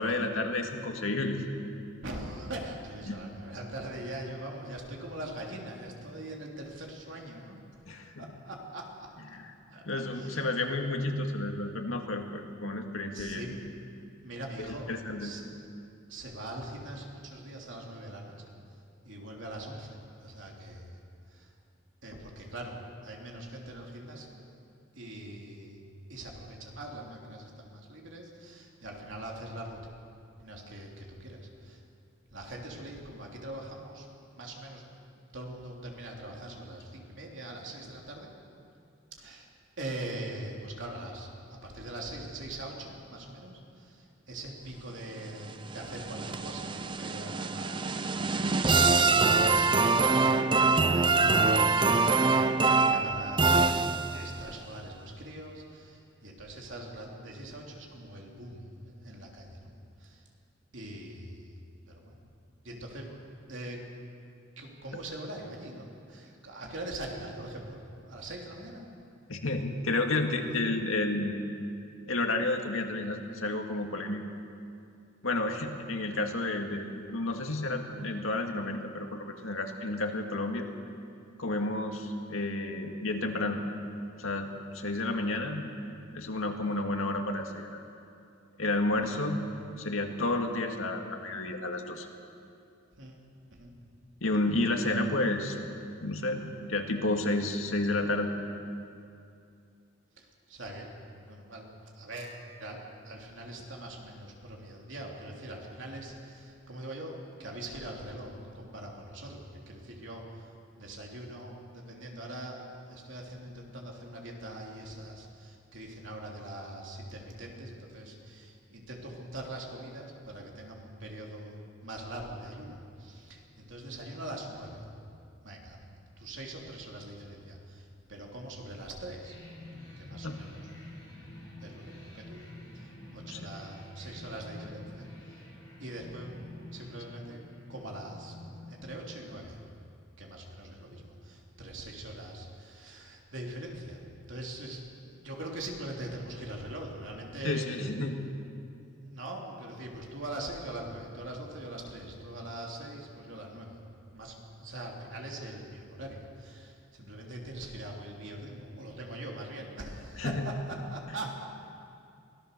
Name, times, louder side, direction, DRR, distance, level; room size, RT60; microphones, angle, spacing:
voice 1, 0.0-1.4 3.1-3.2 7.9-8.3 9.3-9.5 9.9-13.6 14.6-15.3 69.3-71.3 72.1-74.2 75.2-80.7 81.4-83.6 84.2-84.5 84.7-85.6 86.1-87.7 88.6-89.4 89.8-92.1 94.2-95.6 96.0-98.3 130.2-130.4 133.3-133.4 147.4-148.2 160.2-160.4, left 2 dB, 80° left, 3 dB, 2.1 m, -31 dB
voice 2, 2.0-7.6 8.2-9.1 9.7-10.5 13.1-13.6 14.2-14.9 15.2-15.5 16.1-18.5 19.0-21.0 21.3-21.5 22.0-24.4 24.9-25.8 26.1-29.8 30.4-31.8 32.3-34.1 34.4-34.8 35.3-38.3 39.2-39.5 39.8-53.8 54.1-59.7 60.0-60.2 60.7-61.6 61.9-62.2 62.6-63.2 63.5-63.8 64.6-68.8 93.0-93.2 93.5-93.7 100.2-101.7 102.0-110.5 110.8-124.9 125.4-129.3 130.0-130.7 131.6-132.4 132.7-135.3 135.8-136.4 136.7-137.4 137.7-138.3 138.6-139.6 140.2-147.7 149.0-153.8 154.1-161.4, right 1 dB, 65° right, 0 dB, 3.2 m, -42 dB
sound 1, 45.5-54.4, right 4 dB, 25° right, 0.5 m, -25 dB
sound 2, 129.2-139.7, left 1 dB, 15° left, 7.4 m, -48 dB
24.0 x 17.5 x 6.8 m, 2.5 s
head